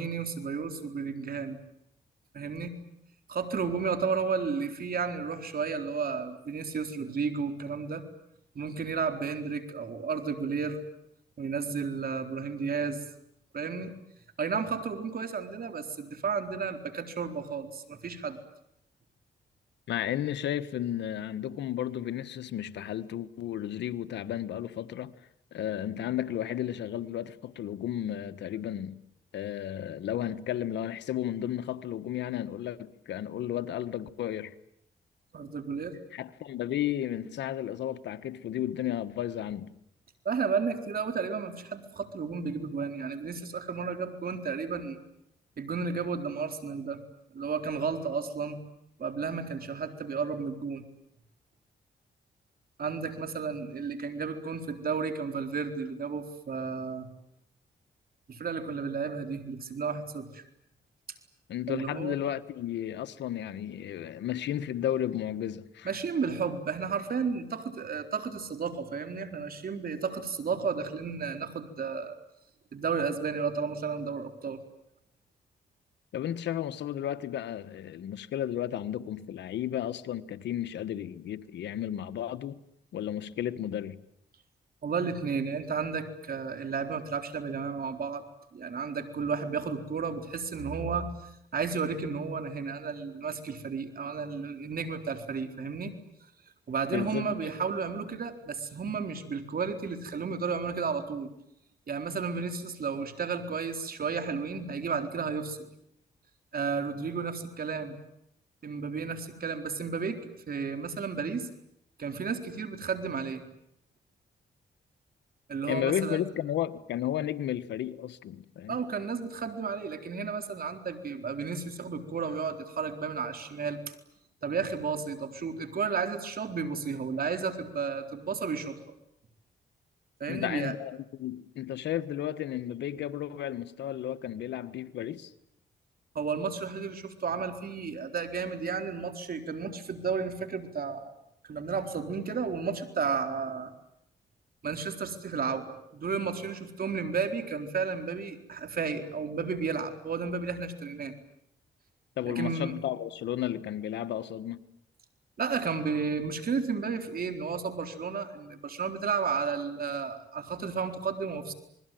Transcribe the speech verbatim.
وسيبايوس وبلينجهام، فاهمني؟ خط الهجوم يعتبر هو اللي فيه يعني الروح شويه، اللي هو فينيسيوس رودريجو والكلام ده. ممكن يلعب بهندريك او اردا جولير وينزل آه، ابراهيم دياز، فاهمني؟ اي نعم خط الهجوم كويس عندنا، بس الدفاع عندنا الباكات شوربه خالص، مفيش حد. مع ان شايف ان عندكم برضو فينيسيوس مش في حالته، ورودريجو تعبان بقاله فترة. آه انت عندك الوحيد اللي شغال دلوقتي في خط الهجوم آه تقريبا. آه لو هنتكلم لو هنحسبه من ضمن خط الهجوم يعني هنقول لك هنقول الواد ألدا جوير. اردا جولير. حتى مبابي من ساعة الإصابة بتاع كتفه دي والدنيا بايظة عنده. احنا بقالنا كتير قوي تقريبا مفيش حد في خط الهجوم بيجيب اجوان، يعني فينيسيوس اخر مره جاب جون تقريبا الجون اللي جابه قدام ارسنال ده، اللي هو كان غلطه اصلا، وقبلها ما كانش حتى بيقرب من الجون. عندك مثلا اللي كان جاب الجون في الدوري كان فالفيردي، اللي جابه في آه، الفرقه اللي كنا بنلعبها دي اللي كسبناها واحد صفر. انتوا فاللي لحد هو دلوقتي أصلا يعني ماشيين في الدوري بمعجزة. ماشيين بالحب، احنا عارفين طاقة طاقة الصداقة، فاهمني؟ احنا ماشيين بطاقة الصداقة وداخلين ناخد آه، الدوري الاسباني بقى طالما طلعنا دوري الابطال. طب انت شايف يا مصطفى دلوقتي بقى المشكلة دلوقتي عندكم في لعيبة أصلا كتيم مش قادر يت- يعمل مع بعضه، ولا مشكلة مدرب؟ والله الاثنين، يعني انت عندك آه، اللعيبه ما بتلعبش لعبه جماعيه مع بعض، يعني عندك كل واحد بياخد الكوره بتحس ان هو عايز يوريك ان هو انا هنا، انا اللي ماسك الفريق او انا النجم بتاع الفريق، فاهمني؟ وبعدين هم بالظبط. بيحاولوا يعملوا كده، بس هم مش بالكواليتي اللي تخليهم يقدروا يعملوا كده على طول. يعني مثلا فينيسيوس لو اشتغل كويس شويه حلوين هيجي بعد كده هيفصل. آه رودريجو نفس الكلام، امبابي نفس الكلام، بس امبابي في مثلا باريس كان في ناس كتير بتخدم عليه، اللي هو امبابي في باريس مثلا كان هو كان هو نجم الفريق أصلا، اه فاهم؟ وكان الناس بتخدم عليه، لكن هنا مثلا عندك بيبقى فينيسيوس ياخد الكوره ويقعد يتحرك بقى من على الشمال. طب يا اخي باصي، طب شوط الكوره اللي عايزه تشوط بيبصيها، واللي عايزه تبقى تتبصى بيشوطها، انت فاهمني؟ بي... انت انت انت شايف دلوقتي ان امبابي جاب ربع المستوى اللي هو كان بيلعب بيه في باريس؟ هو الماتش الوحيد اللي شفته عمل فيه اداء جامد، يعني الماتش كان ماتش في الدوري مش فاكر بتاع، كنا بنلعب قصاد مين كده، والماتش بتاع مانشستر سيتي في العودة، دول الماتشين اللي شفتهم لمبابي كان فعلا مبابي فايق، او مبابي بيلعب، هو ده مبابي اللي احنا اشتريناه. طب والماتشات لكن بتاع برشلونة اللي كان بيلعبها قصادنا؟ لا، كان ب- مشكلة امبابي في ايه؟ ان هو قصاد برشلونة، ان برشلونة بتلعب على ال- على خط دفاع متقدم ومفصل،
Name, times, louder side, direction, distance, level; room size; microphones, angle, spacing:
voice 1, 0.0-1.6 2.3-2.8 3.3-8.0 8.5-10.8 11.4-13.0 13.5-13.9 14.4-18.4 35.3-36.0 40.2-45.0 45.6-47.0 47.3-48.6 49.0-50.9 52.8-57.1 58.3-60.4 61.7-62.3 65.8-72.2 72.7-74.6 84.8-88.2 88.5-91.1 91.5-95.9 96.7-101.3 101.9-105.7 106.5-108.0 108.6-111.5 112.0-113.4 115.5-116.2 118.7-123.8 124.4-128.8 130.2-130.7 136.1-141.1 141.4-143.7 144.6-151.1 152.3-152.8 155.4-161.5, right 5 dB, 60° right, 4.2 m, -32 dB
voice 2, 19.9-25.1 25.5-29.0 29.3-34.5 36.1-39.7 61.5-65.9 76.1-82.6 82.9-84.0 96.9-97.3 115.6-118.8 130.3-135.3 152.2-154.6, left 11 dB, 90° left, 1.3 m, -33 dB
28.0 x 21.0 x 9.2 m
cardioid pair, 70°, 18 cm